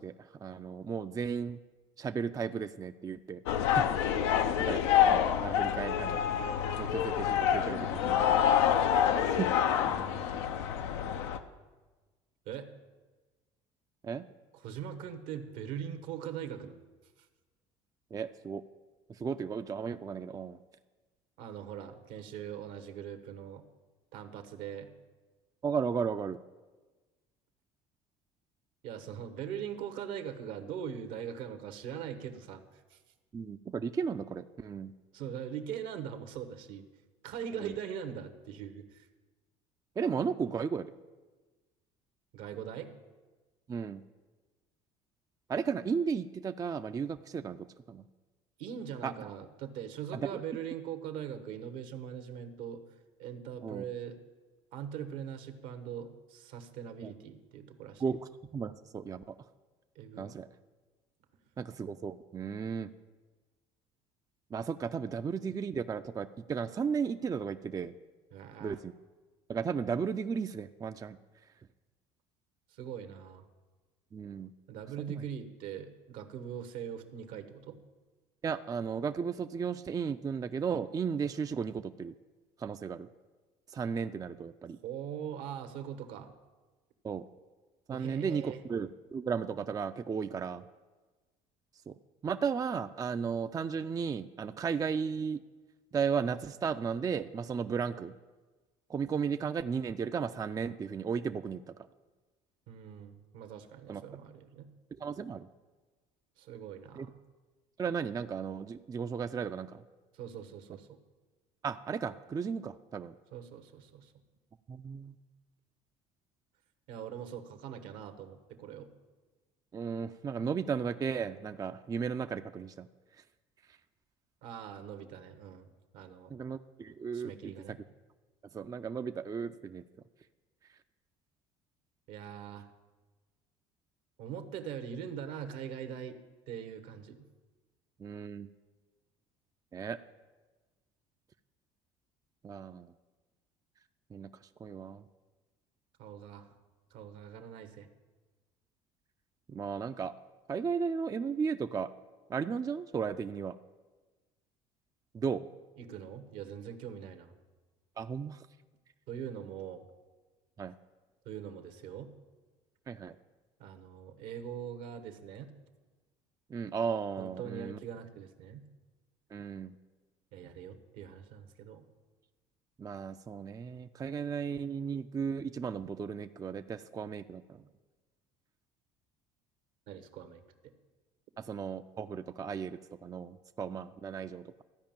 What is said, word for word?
て、あのもう全員喋るタイプですねって言って、なんかにかいめの状況設定ええ小島君ってベルリン工科大学のえ、すご。すごっていうか、うちあんまりよくわかんないけど、うん。あのほら研修同じグループの単発でわかるわかるわかる。いやそのベルリン工科大学がどういう大学なのか知らないけどさ、うん。とか理系なんだ、これ。うん。そうだ理系なんだもそうだし海外大なんだっていうえ、でもあの子外語やで。外語大うん。あれかな、インで行ってたか、まあ、留学してたかな、どっちかかな。いいんじゃないかな。だって所属はベルリン工科大学イノベーションマネジメントエンタープレ、うん、アントレプレナーシップ&サステナビリティっていうところらしい。そう、やば。なんそれ。なんかすごそう。うーん。まあそっか、多分ダブルディグリーだからとか言ってからさんねん行ってたとか言ってて、ドイツに。だから多分ダブルディグリーっすね、ワンチャン。すごいな。うん、ダブルディグリーって学部生をにかいってこと？いや、あの学部卒業して院行くんだけど、院で修士号にこ取ってる可能性がある。さんねんってなるとやっぱり。おー、ああ、そういうことか。そう。さんねんでにこ取るプログラムとかが結構多いから。そう。または、あの単純にあの海外大は夏スタートなんで、まあ、そのブランク、込み込みで考えてにねんっていうよりかはまあさんねんっていうふうに置いて僕に言ったか。まあ確かにそれもあるよね。可能性もある。すごいな。それは何なんかあの自己紹介スライドかなんかそうそうそうそうそう。あ、あれか、クルージングか、多分。そうそうそうそうそう。いや、俺もそう書かなきゃなと思って、これを。うん、なんかのび太のだけ、なんか夢の中で確認した。ああ、のび太ね。うん。あの、なんかの締め切りが、ね。そう、なんかのび太、うーって寝てた。いやー。思ってたよりいるんだな、海外大っていう感じ。うん。ね。ああ。みんな賢いわ。顔が、顔が上がらないぜ。まあなんか、海外大の エムビーエー とかありなんじゃん将来的には。どう行くの？いや、全然興味ないな。あ、ほんま。というのも、はい。というのもですよ。はいはい。あの、英語がですね、うん、ああ、本当にやる気がなくてですね、うん。いや、やれよっていう話なんですけど、まあそうね、海外大に行く一番のボトルネックは大体スコアメイクだから。何スコアメイクって？あ、その、オフルとかアイエルツとかのスコアをまあなな以上とか。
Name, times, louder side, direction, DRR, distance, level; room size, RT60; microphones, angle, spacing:
voice 1, 0.0-1.6 2.0-4.2 4.6-6.4 6.8-8.4 8.8-9.5 14.0-14.3 18.1-18.6 19.1-20.6 25.6-26.4 33.3-34.9 37.6-37.7 40.0-40.9 43.7-44.0 45.5-48.0 49.0-49.3 50.1-50.4 53.6-53.8 57.0-57.1 58.0-59.3 60.2-60.5 61.6-62.9 64.5-67.9 68.6-68.9 69.5-71.2 74.1-74.5 75.1-75.2 78.4-82.1 82.6-83.1 83.7-84.8 87.0-87.2 87.9-90.6 91.9-92.0 92.2-95.4 95.9-98.2 98.9-101.9 103.9-104.0 104.9-105.5 107.0-107.1 107.8-109.8 111.6-113.1 114.7-115.1 119.7-122.9 123.2-123.3 123.7-123.8 126.3-127.8 128.5-129.8 130.7-130.8 138.0-138.5 139.7-140.0 142.4-142.9 144.1-144.3 144.6-145.0 149.5-150.1 150.5-151.9 152.3-153.6 155.1-155.4 158.0-158.5 160.6-160.7 162.9-163.2 166.5-167.8 169.3-169.7 172.8-177.6 181.4-184.5, right 6 dB, 25° right, 9 dB, 0.4 m, -35 dB
sound 1, 3.5-11.4, left 9 dB, 85° left, 0.7 m, -27 dB
voice 2, 9.9-10.6 12.4-12.7 14.6-16.8 17.2-17.3 21.4-23.6 24.1-24.9 28.8-33.0 35.1-36.8 37.2-39.1 42.3-42.9 48.6-52.8 53.2-54.2 54.7-58.0 59.9-60.3 68.3-68.8 72.7-73.4 74.7-77.8 84.8-86.3 87.9-88.6 102.7-104.7 106.4-107.2 110.1-111.0 113.3-114.1 116.9-118.9 124.4-126.4 127.1-127.8 132.1-132.7 134.2-136.2 136.5-137.2 146.0-146.5 146.9-147.9 155.8-157.3 159.1-159.9 161.2-162.1 163.6-165.5 167.2-168.6 170.3-171.8 179.9-180.7, right 8 dB, 75° right, 7 dB, 1.1 m, -42 dB
13.5 x 5.2 x 8.8 m, 1.3 s
supercardioid pair, 80°, 14 cm